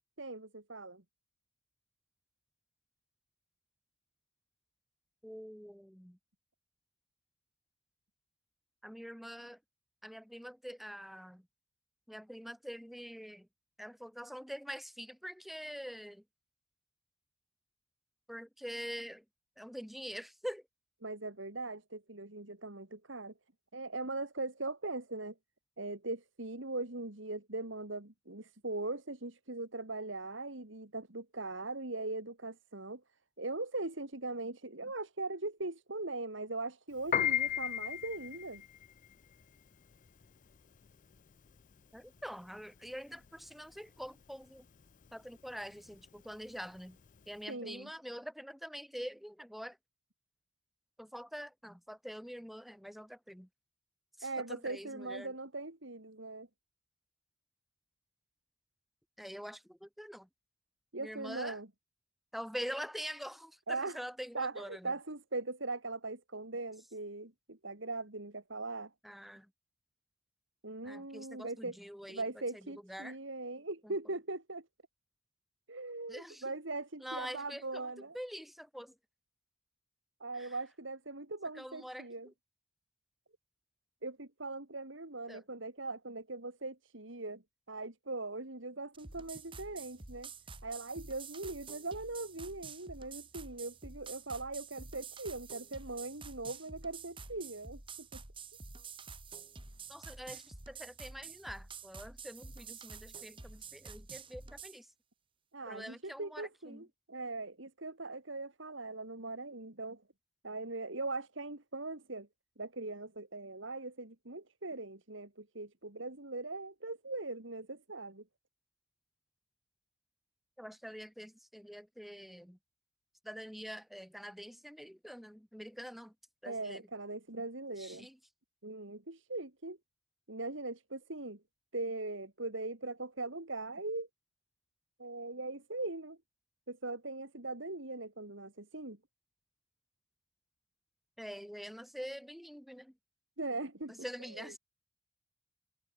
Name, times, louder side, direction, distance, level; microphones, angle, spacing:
voice 1, 0.2-1.0 21.0-23.3 23.7-25.3 25.8-33.0 33.4-38.6 47.5-47.9 54.2-56.5 60.9-61.7 63.7-64.0 64.3-68.9 70.6-71.8 72.1-74.7 75.7-78.2 80.2-82.3 84.0-87.4 87.7-90.3 90.6-98.2 105.5-110.0 110.4-112.3 112.6-118.2 126.5-128.1 128.6-129.8 130.3-131.4 131.7-134.1 135.0-136.2 136.7-139.0 143.4-144.0 144.3-144.5, right 2 dB, 70° right, 2.6 m, -40 dB
voice 2, 5.2-6.2 8.8-9.6 10.0-11.5 12.1-13.5 13.8-16.2 18.3-19.2 19.6-20.6 41.9-44.7 45.1-47.0 47.3-49.8 51.0-53.5 54.2-55.3 59.2-60.3 61.0-61.6 62.3-64.9 69.0-69.5 70.8-72.2 72.5-73.2 73.8-73.9 76.1-76.6 77.0-79.0 80.3-80.6 81.6-82.3 85.3-85.4 99.9-104.9 105.7-106.8 120.6-122.6 123.2-126.1 126.4-126.8 127.8-128.2 141.2-142.9 143.9-144.6, equal, ahead, 7.1 m, -45 dB
Piano, 37.0-47.4, left 9 dB, 40° left, 0.5 m, -37 dB
sound 1, 88.9-104.8, right 5 dB, 25° right, 2.1 m, -49 dB
head